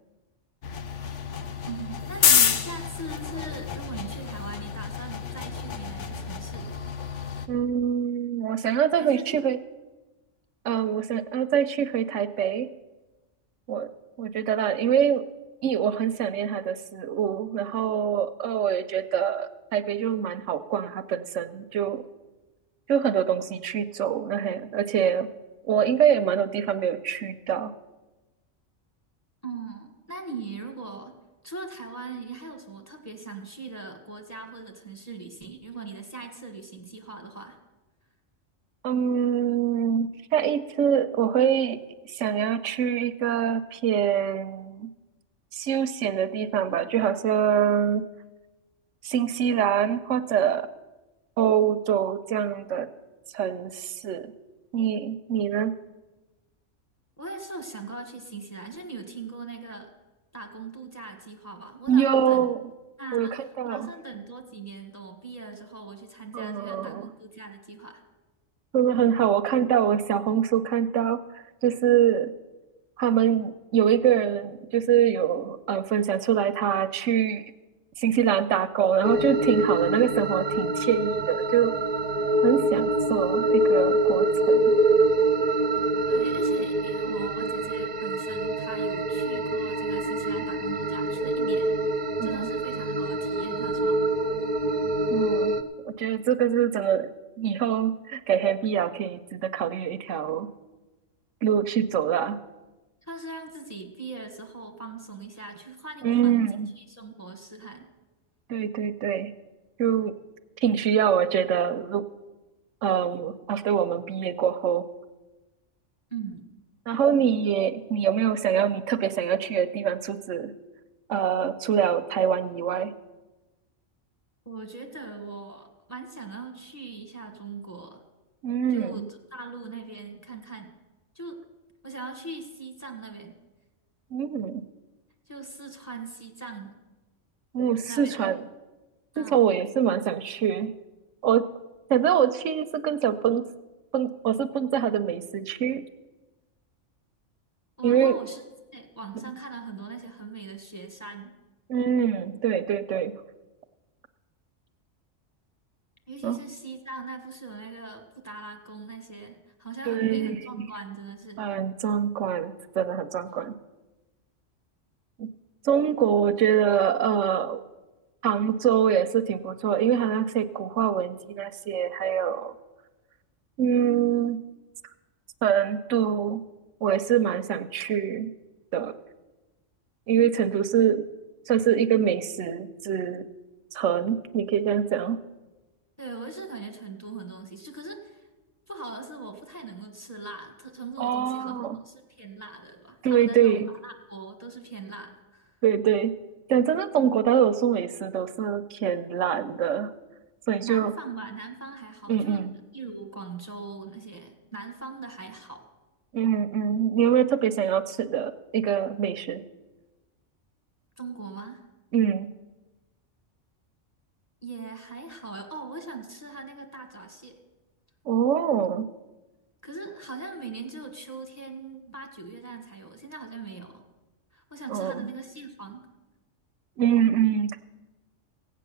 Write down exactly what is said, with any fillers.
那你下次是如果你去台湾，你打算再去哪个城市？嗯，我想要再回去回，呃，我想要再去回台北。我我觉得啦，因为一我很想念它的食物，然后二我也觉得台北就蛮好逛的，它本身就就很多东西去走，那还而且我应该也蛮多地方没有去到。嗯，那你如果除了台湾，你还有什么特别想去的国家或者城市旅行？如果你的下一次旅行计划的话，嗯，下一次我会想要去一个偏休闲的地方吧，就好像新西兰或者欧洲这样的城市。你你呢？我也是有想过要去新西兰，就是你有听过那个打工度假的计划吧？我打算等有，我有看啊，我打到，算等多几年，等我毕业了之后，我去参加这个打工度嗯，假的计划。真的很好。我看到我小红书看到，就是他们有一个人就是有呃分享出来，他去新西兰打工，然后就挺好的，那个生活挺惬意的，就很享受这个过程。对，而且因为我我姐姐本身她有去过这个新西兰打工度假，去了一年，真的是非常好的体验。她说，嗯，我觉得这个是真的，以后给 Happy 啊可以值得考虑的一条路去走啦。算是让自己毕业了之后放松一下，去换一个环境嗯，去生活试看。对对对，就挺需要，我觉得，如嗯，after 我们毕业过后，嗯。然后你也你有没有想要你特别想要去的地方，除此呃除了台湾以外？我觉得我蛮想要去一下中国，就嗯大陆那边看看。就我想要去西藏那边，嗯，就四川、西藏嗯，那边。四川，四川我嗯，也是蛮想去。我反正我去是更想奔奔，我是奔着它的美食去，因为然后我是在网上看了很多那些很美的雪山，嗯，对对对，尤其是嗯，西藏那不是有那个布达拉宫那些，好像很美很壮对，观，真的是。很壮观，真的很壮观。中国我觉得呃，杭州也是挺不错，因为它那些古话文集那些，还有嗯，成都我也是蛮想去的，因为成都是算是一个美食之城，你可以这样讲。对，我是感觉成都很多东西就可是不好的是我不太能够吃辣，成成都的东西好像都哦，是偏辣的吧，他们的那种麻对对辣锅都是偏辣。对对，讲真的，中国大多数美食都是偏辣的，所以就南方吧，南方还好，就嗯嗯例如广州那些南方的还好。嗯嗯，你有没有特别想要吃的一个美食？中国吗？嗯，也还好哎。哦，我想吃它那个大闸蟹，哦，可是好像每年只有秋天八九月这样才有，现在好像没有。我想吃它的那个哦，蟹黄。嗯嗯，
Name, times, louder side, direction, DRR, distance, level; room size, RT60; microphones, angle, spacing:
sound 1, 0.6-7.5, left 7 dB, 75° left, 1.1 m, -28 dB
voice 1, 1.6-6.7 8.9-9.3 29.4-31.2 31.4-37.6 57.2-59.9 60.3-62.4 63.0-68.0 86.1-91.7 92.2-94.0 103.0-107.9 116.1-116.4 124.4-128.0 128.7-130.7 131.1-131.4 131.8-133.3 135.3-136.8 137.9-138.3 139.1-139.4 147.8-148.4 148.7-151.3 156.1-161.4 186.0-188.3 188.7-195.6 200.6-202.4 202.7-205.7 211.0-211.6 214.4-217.4 219.6-223.8 224.3-225.9, right 4 dB, 15° left, 4 dB, 1.4 m, -40 dB
voice 2, 7.5-9.6 10.6-12.7 13.7-13.9 14.2-15.2 15.6-22.0 22.9-25.3 25.6-27.7 38.8-41.8 42.0-44.9 45.5-48.0 49.0-50.7 51.4-52.9 53.3-54.3 54.7-55.7 61.9-62.6 63.1-63.9 66.3-67.1 68.7-71.2 71.6-72.3 73.0-77.4 78.0-81.7 82.4-84.7 92.2-92.5 95.1-95.5 95.8-100.5 101.4-102.4 106.0-106.7 108.5-109.3 109.8-110.1 110.6-112.0 112.8-114.9 116.9-120.5 121.1-122.9 128.4-129.0 134.1-134.6 137.5-138.4 139.2-140.7 141.2-141.5 141.9-143.4 143.9-145.8 147.8-148.2 151.7-153.1 156.2-156.4 159.9-160.7 161.4-163.5 165.2-165.3 165.6-167.6 168.2-172.5 173.6-174.4 175.4-176.4 176.8-178.3 178.7-178.9 180.1-181.0 181.5-183.3 183.7-185.2 191.0-191.8 193.0-193.7 195.6-196.1 196.5-199.9 200.5-200.9 202.1-202.5 206.1-209.4 211.9-212.3 218.1-218.9 224.7-225.1 226.8-227.6, right 9 dB, 80° right, 12 dB, 1.0 m, -24 dB
sound 2, 79.0-95.6, right 1 dB, 40° right, 0.8 m, -25 dB
16.0 x 8.5 x 6.8 m, 1.1 s
omnidirectional pair, 1.3 m